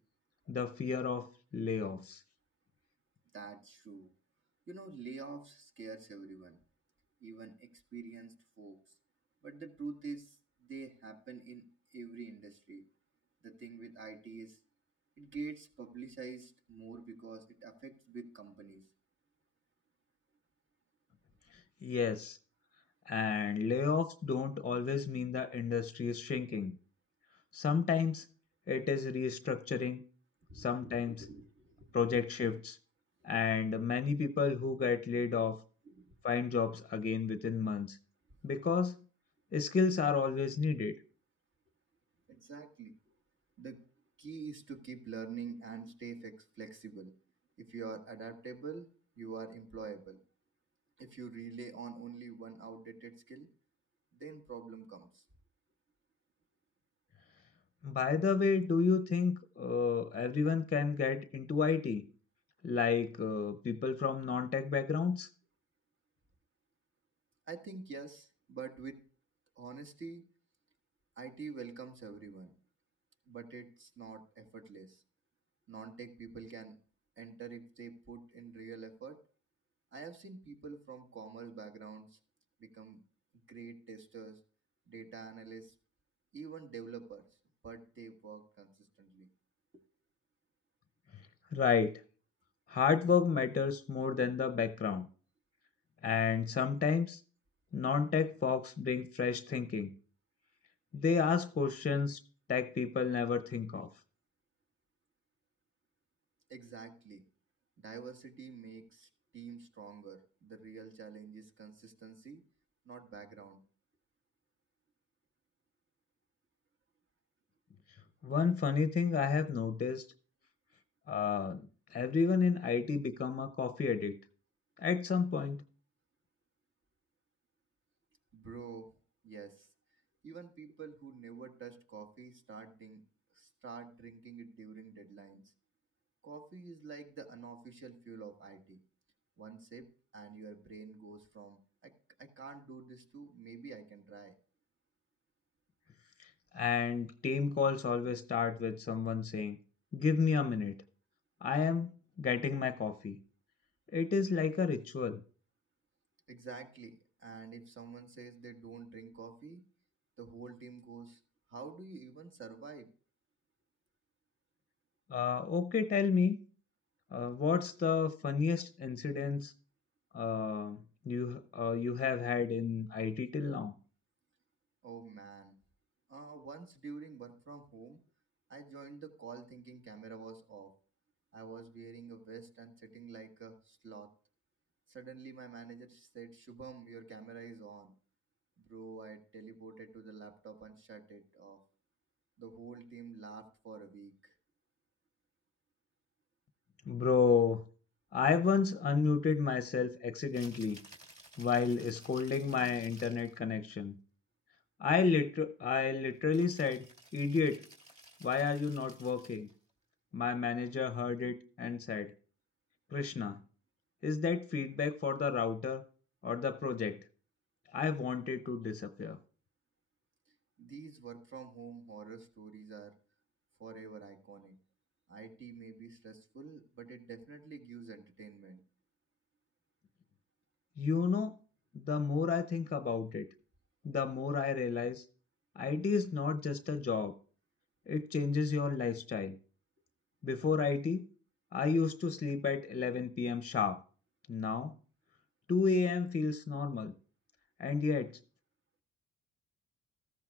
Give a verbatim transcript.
the fear of layoffs. That's true. You know, layoffs scares everyone, even experienced folks. But the truth is, they happen in every industry. The thing with I T is, it gets publicized more because it affects big companies. Yes, and layoffs don't always mean the industry is shrinking. Sometimes it is restructuring, sometimes project shifts, and many people who get laid off find jobs again within months because skills are always needed. Exactly. The key is to keep learning and stay flex- flexible. If you are adaptable, you are employable. If you rely on only one outdated skill, then problem comes. By the way, do you think uh, everyone can get into I T? Like uh, people from non tech backgrounds? I think yes, but with honesty, I T welcomes everyone, but it's not effortless. Non-tech people can enter if they put in real effort. I have seen people from commerce backgrounds become great testers, data analysts, even developers, but they work consistently. Right. Hard work matters more than the background. And sometimes non tech folks bring fresh thinking. They ask questions tech people never think of. Exactly. Diversity makes teams stronger. The real challenge is consistency, not background. One funny thing I have noticed, uh, everyone in I T become a coffee addict at some point. Bro, yes. Even people who never touched coffee start, ding- start drinking it during deadlines. Coffee is like the unofficial fuel of I T. One sip and your brain goes from I, I can't do this to maybe I can try. And team calls always start with someone saying, "Give me a minute. I am getting my coffee." It is like a ritual. Exactly. And if someone says they don't drink coffee, the whole team goes, how do you even survive? Uh, okay, tell me, uh, what's the funniest incidents uh, you uh, you have had in I T till now? Oh man. Uh, once during work from home, I joined the call thinking camera was off. I was wearing a vest and sitting like a sloth. Suddenly, my manager said, Shubham, your camera is on. Bro, I teleported to the laptop and shut it off. The whole team laughed for a week. Bro, I once unmuted myself accidentally while scolding my internet connection. I liter- I literally said, "Idiot, why are you not working?" My manager heard it and said, "Krishna, is that feedback for the router or the project?" I wanted to disappear. These work from home horror stories are forever iconic. I T may be stressful, but it definitely gives entertainment. You know, the more I think about it, the more I realize I T is not just a job, it changes your lifestyle. Before I T, I used to sleep at eleven p m sharp. Now, two a m feels normal, and yet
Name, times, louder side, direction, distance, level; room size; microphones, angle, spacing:
voice 1, 0.5-1.3 1.5-2.2 21.5-22.4 23.1-26.8 27.5-28.3 28.7-30.0 30.5-31.3 31.9-32.8 33.2-35.6 36.2-38.0 38.4-39.0 39.5-40.9 57.8-62.1 62.6-65.3 91.1-91.2 91.5-91.9 92.7-95.1 96.0-97.2 97.7-99.9 100.9-102.2 102.5-103.9 118.2-120.1 121.1-124.2 124.8-125.6 146.2-149.6 149.9-150.7 151.4-151.9 152.2-153.2 153.9-155.2 165.1-166.4 167.1-169.5 170.1-170.8 171.1-173.7 196.9-197.6 198.1-200.8 201.4-203.9 204.8-206.8 207.1-207.6 208.2-209.5 210.1-212.1 212.9-213.4 214.0-215.8 216.2-217.0 217.7-219.2 230.8-231.4 231.7-233.2 233.8-235.0 235.6-237.1 237.9-239.3 240.2-241.0 241.5-243.8 244.3-244.7 245.5-246.9 247.6-248.1, left 5 dB, 30° left, 0.7 m, -32 dB
voice 2, 3.3-4.1 4.7-6.6 7.2-8.9 9.4-12.8 13.4-14.6 15.2-18.9 30.5-32.2 35.8-36.1 42.3-42.9 43.6-43.8 44.2-47.1 47.6-48.9 49.1-50.2 51.0-53.5 54.1-55.2 67.5-69.0 69.5-70.2 71.2-72.5 73.3-75.0 75.7-76.8 77.2-79.2 79.9-82.2 82.6-83.0 83.5-84.4 84.9-85.7 86.3-87.2 87.6-89.3 89.7-89.8 106.5-107.2 107.8-112.4 112.8-113.6 128.3-128.9 129.2-129.7 130.2-133.0 133.3-135.5 136.2-138.8 139.4-139.9 140.1-141.9 142.2-144.3 156.3-159.6 160.2-161.2 161.5-162.9 174.8-175.5 176.1-178.0 178.5-180.7 181.3-184.1 184.9-187.9 188.6-191.6 192.4-194.3 220.6-222.9 223.6-224.6 225.1-228.6, right 5 dB, 40° right, 1.7 m, -48 dB
Rattle (instrument), 200.2-203.4 206.3-209.5, right 1 dB, 20° right, 2.8 m, -56 dB
14.0 x 13.5 x 2.4 m
cardioid pair, 90°, 30 cm